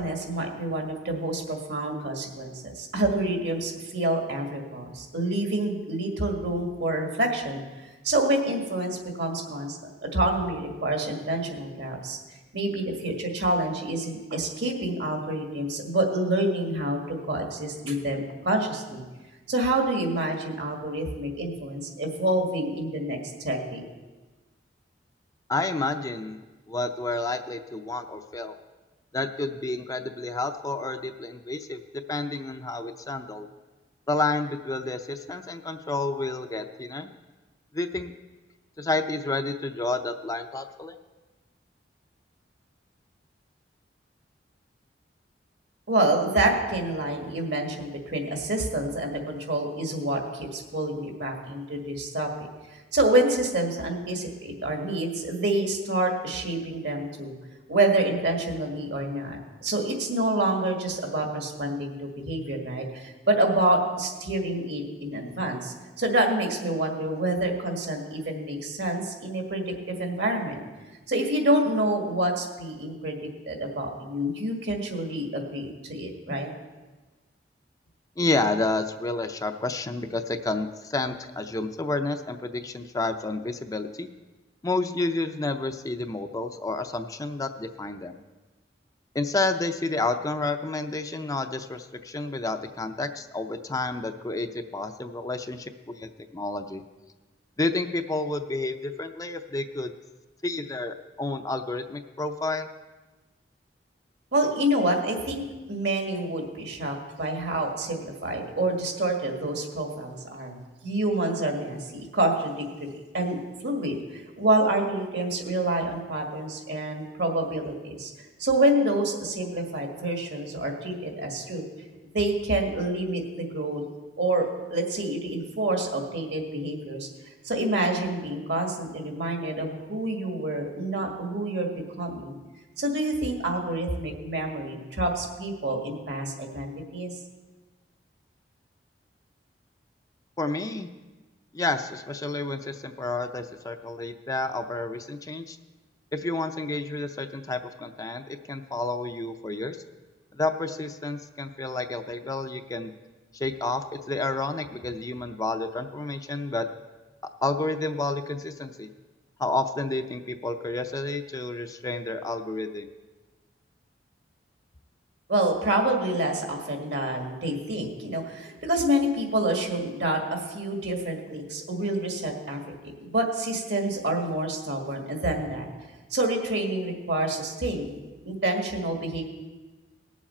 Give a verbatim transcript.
This might be one of the most profound consequences. Algorithms fill every pause, leaving little room for reflection. So when influence becomes constant, autonomy requires intentional gaps. Maybe the future challenge isn't escaping algorithms, but learning how to coexist with them consciously. So how do you imagine algorithmic influence evolving in the next decade? I imagine what we're likely to want or feel. That could be incredibly helpful or deeply invasive, depending on how it's handled. The line between the assistance and control will get thinner. Do you think society is ready to draw that line thoughtfully? Well, that thin line you mentioned between assistance and the control is what keeps pulling me back into this topic. So, when systems anticipate our needs, they start shaping them too, whether intentionally or not. So, it's no longer just about responding to behavior, right? But about steering it in advance. So, that makes me wonder whether consent even makes sense in a predictive environment. So if you don't know what's being predicted about you, you can surely agree to it, right? Yeah, that's really a sharp question because the consent assumes awareness and prediction thrives on visibility. Most users never see the models or assumptions that define them. Instead, they see the outcome recommendation, not just restriction without the context. Over time, that creates a positive relationship with technology. Do you think people would behave differently if they could see their own algorithmic profile? Well, you know what? I think many would be shocked by how simplified or distorted those profiles are. Humans are messy, contradictory, and fluid, while algorithms rely on patterns and probabilities. So when those simplified versions are treated as truth, they can limit the growth or, let's say, reinforce outdated behaviors. So imagine being constantly reminded of who you were, not who you're becoming. So do you think algorithmic memory traps people in past identities? For me, yes, especially when system prioritizes historical data over a recent change. If you once engage with a certain type of content, it can follow you for years. That persistence can feel like a label you can shake off. It's the ironic because human value transformation, but algorithm value consistency. How often do you think people curiosity to restrain their algorithm? Well, probably less often than they think, you know, because many people assume that a few different clicks will reset everything. But systems are more stubborn than that. So retraining requires sustained, intentional behavior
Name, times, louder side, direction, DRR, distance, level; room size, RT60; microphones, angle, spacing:
voice 1, 0.0-7.6 8.0-12.2 12.5-19.0 19.5-23.2 23.4-23.8 45.9-52.3 52.9-57.3 57.7-70.6 71.1-73.2 73.5-76.5 104.3-105.4 105.7-112.9 113.1-118.1 118.4-121.6 122.1-123.8 124.2-127.1 127.5-131.7 132.0-132.3 132.8-137.1 165.3-172.6 173.0-175.7 176.1-178.0 178.2-179.2, right 1 dB, 70° right, 2 dB, 1.8 m, -27 dB
voice 2, 25.5-26.4 26.7-28.6 29.1-31.8 32.1-33.5 34.1-37.1 37.7-38.1 38.8-41.0 76.3-76.4 78.2-84.1 84.6-88.1 89.1-96.8 97.6-99.9 100.4-102.7 140.4-140.9 141.5-145.6 146.1-149.8 150.3-152.9 153.3-156.6 157.4-158.9 159.4-162.9, left 2 dB, 20° left, 8 dB, 0.5 m, -30 dB
19.0 x 7.3 x 4.3 m, 1.2 s
head